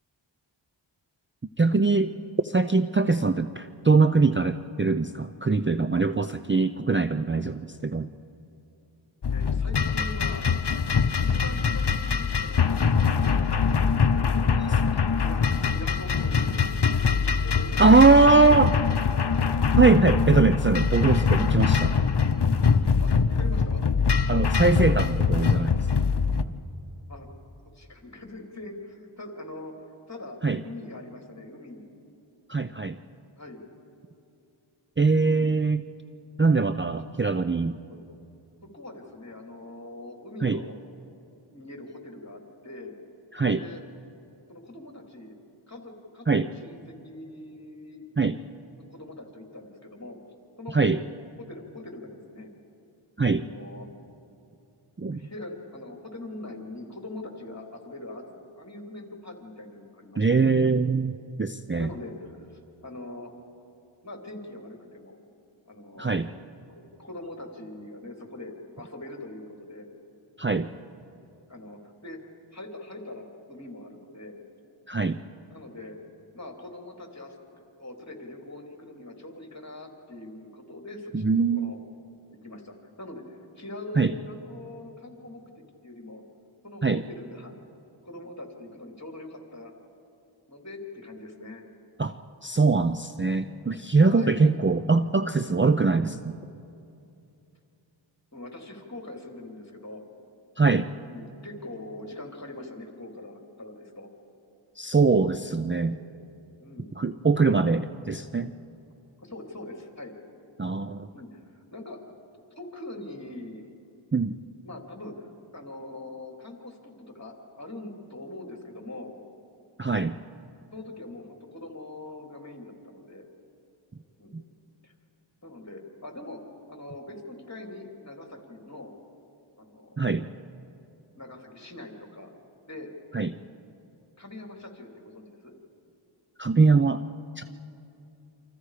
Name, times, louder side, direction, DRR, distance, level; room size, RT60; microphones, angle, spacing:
voice 1, 1.6-2.1 2.4-8.1 14.5-14.7 17.8-18.7 19.8-22.0 24.3-25.8 30.4-30.6 32.5-33.0 35.0-35.8 36.4-37.8 40.4-40.6 43.3-43.6 46.3-46.5 48.2-48.4 50.7-51.0 53.2-53.5 55.0-55.2 60.2-61.9 66.0-66.3 70.4-70.7 74.9-75.2 81.1-81.7 84.0-84.1 86.8-87.0 92.0-92.2 92.4-96.3 100.6-100.9 104.8-106.0 107.0-108.5 110.6-111.1 114.1-114.4 119.8-120.2 124.3-124.4 130.0-130.3 133.1-133.4 136.4-137.0 137.4-137.5, right 4 dB, 25° right, 10 dB, 0.5 m, -22 dB
sound 1, 9.2-26.4, left 5 dB, 55° left, 0.9 m, -23 dB
voice 2, 9.3-10.4 11.2-13.5 14.0-14.8 15.2-15.4 15.7-16.8 17.3-18.7 23.0-23.8 27.1-27.3 27.7-29.7 30.1-31.8 33.4-33.6 35.3-35.5 36.9-37.0 37.9-38.0 38.7-40.8 41.5-42.9 43.5-43.8 44.5-45.4 45.7-48.0 48.7-50.2 50.6-50.9 51.4-52.5 53.4-53.9 55.1-60.5 61.8-63.3 64.0-65.2 65.7-66.2 66.7-69.9 71.5-72.2 72.5-74.3 75.5-75.9 76.3-81.3 81.5-81.8 82.4-85.4 85.8-86.2 86.6-87.5 88.0-89.7 90.5-91.6 93.7-94.5 95.0-95.2 98.3-100.0 101.0-104.1 106.6-107.0 109.2-110.1 111.1-112.1 112.6-113.7 114.6-115.3 115.5-119.1 120.7-123.2 124.2-124.4 124.8-124.9 125.4-126.4 126.7-128.9 129.6-130.4 131.1-132.3 132.7-132.9 134.2-135.5, left 2 dB, 35° left, 2 dB, 3.2 m, -42 dB
28.5 x 26.0 x 5.0 m, 2.7 s
wide cardioid pair, 60°, 47 cm